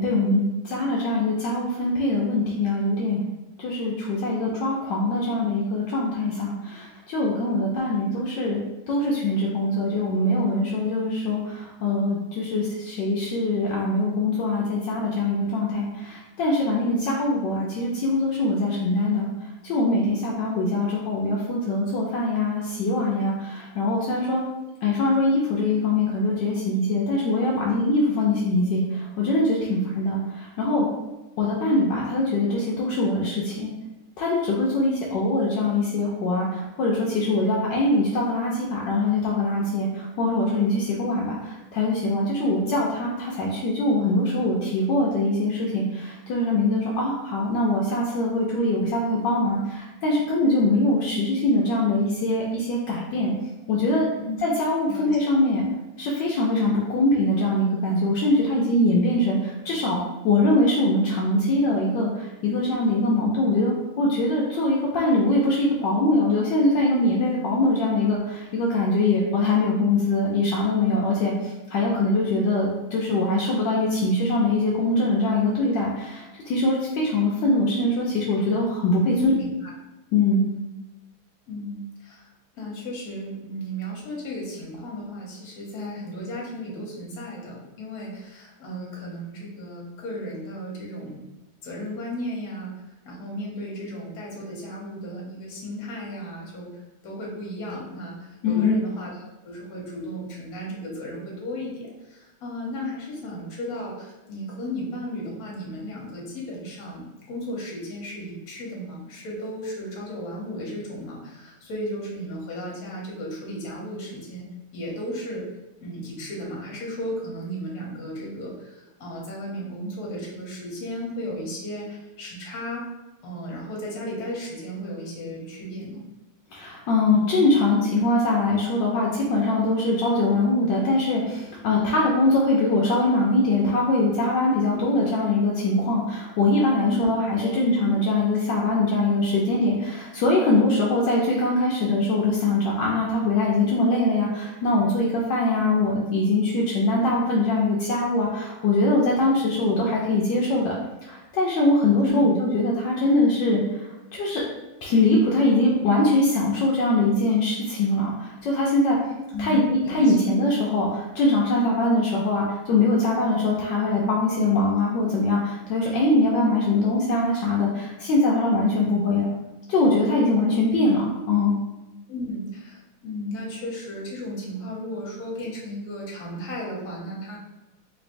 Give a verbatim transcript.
被我们家的这样一个家务分配的问题啊，有点就是处在一个抓狂的这样的一个状态下。就我跟我的伴侣都是都是全职工作，就我们没有人说就是说，呃，就是谁是啊没有工作啊，在家的这样一个状态。但是吧，那个家务活啊，其实几乎都是我在承担的。就我每天下班回家之后，我要负责做饭呀、洗碗呀，然后虽然说，哎，虽然说衣服这一方面可能就直接洗衣机，但是我也要把那个衣服放进洗衣机，我真的觉得挺烦的。然后我的伴侣吧，他就觉得这些都是我的事情，他就只会做一些偶尔这样一些活啊，或者说其实我叫他，哎，你去倒个垃圾吧，然后他去倒个垃圾，或者我说你去洗个碗吧，他就洗碗，就是我叫他，他才去。就我很多时候我提过的一些事情，就是他明确说，哦，好，那我下次会注意，我下次会帮忙，但是根本就没有实质性的这样的一些一些改变。我觉得在家务分配上面是非常非常不公平的这样的一个感觉，我甚至觉得它已经演变成，至少我认为是我们长期的一个一个这样的一个矛盾。我觉得，我觉得作为一个伴侣，我也不是一个保姆呀，我觉得现在就算一个免费的保姆这样的一个一个感觉也，我还没有工资，也啥都没有，而且还有可能就觉得，就是我还受不到一些情绪上的一些公正的这样一个对待，就其实我非常的愤怒，甚至说其实我觉得我很不被尊重。嗯。嗯，那确实，你描述的这个情况的话，其实在很多家庭里都存在的。因为，呃，可能这个个人的这种责任观念呀，然后面对这种待做的家务的一个心态呀，就都会不一样。那有的人的话，可能就是会主动承担这个责任会多一点。呃，那还是想知道你和你伴侣的话，你们两个基本上工作时间是一致的吗？是都是朝九晚五的这种吗？所以就是你们回到家这个处理家务的时间也都是嗯一致的吗？还是说可能你们两个这个呃在外面工作的这个时间会有一些时差，嗯、然后在家里待的时间会有一些区别呢？嗯，正常情况下来说的话，基本上都是朝九晚五的，但是，呃，他的工作会比我稍微忙一点，他会有加班比较多的这样一个情况。我一般来说的话，还是正常的这样一个下班的这样一个时间点。所以很多时候在最刚开始的时候，我就想着啊，那他回来已经这么累了呀，那我做一个饭呀，我已经去承担大部分的这样一个家务啊，我觉得我在当时是我都还可以接受的。但是我很多时候我就觉得他真的是，就是挺离谱，他已经完全享受这样的一件事情了。就他现在，他嗯，以他以前的时候，正常上下班的时候啊，就没有加班的时候，他还会来帮一些忙啊，或者怎么样，他会说，哎，你要不要买什么东西啊啥的。现在他完全不会了，就我觉得他已经完全变了，嗯。嗯。嗯，那确实这种情况如果说变成一个常态的话，那他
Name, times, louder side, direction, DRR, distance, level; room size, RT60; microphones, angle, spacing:
voice 1, 0.0-3.2 3.6-8.6 8.9-19.3 19.6-24.4 24.8-30.8 31.4-33.7 34.2-53.3 53.7-54.1 54.4-55.6 56.0-60.0 60.2-79.3 80.1-80.4 98.4-98.7 126.5-150.7 151.0-153.9 154.1-154.4 154.8-159.0 159.4-169.3 169.7-171.6, left 2 dB, 75° left, -3 dB, 1.0 m, -22 dB
voice 2, 79.1-79.7 81.5-82.3 82.6-91.2 91.6-92.7 93.1-96.7 97.0-114.5 114.7-115.5 115.8-122.8 123.2-126.0 136.8-137.6 152.0-152.3 159.3-159.5 159.8-160.1 172.1-177.4, equal, 55° left, -3 dB, 1.1 m, -34 dB
3.3 x 3.0 x 2.5 m, 1.0 s
omnidirectional pair, 2.4 m